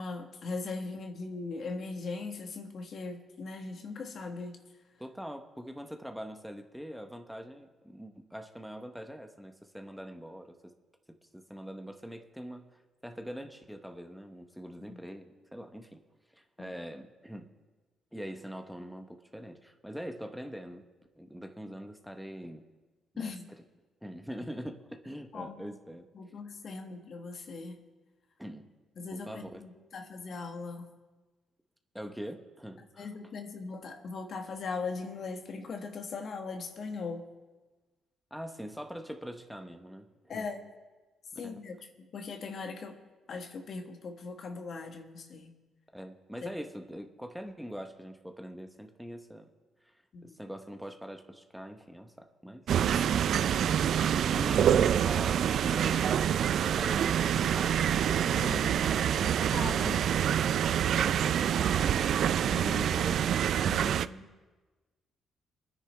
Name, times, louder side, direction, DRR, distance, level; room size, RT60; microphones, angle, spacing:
voice 1, 0.0-4.6 14.9-15.0 16.6-16.7 23.2-23.5 25.3-25.7 26.1-27.8 29.0-30.9 33.0-37.3 40.3-40.7 41.4-43.0 43.3-45.5 46.4-46.5 50.1-50.4 52.8-53.2 58.2-58.8 59.5-60.0 62.5-63.0 63.7-64.3, left 4 dB, 55° left, 4 dB, 1.5 m, -39 dB
voice 2, 5.0-10.7 11.3-16.0 16.3-17.5 18.1-20.9 21.2-22.6 23.1-23.6 24.0-26.1 28.4-28.7 29.1-29.6 31.9-33.1 38.3-40.5 41.3-41.6 45.9-49.5 49.8-49.9 50.2-52.7 53.6-57.8 58.7-60.1 60.9-62.2 62.7-63.2, equal, ahead, 5 dB, 1.0 m, -43 dB
sound 1, 52.7-64.1, right 9 dB, 70° right, 0.3 m, -26 dB
22.5 x 9.9 x 3.4 m, 1.3 s
cardioid pair, 90°, 0 cm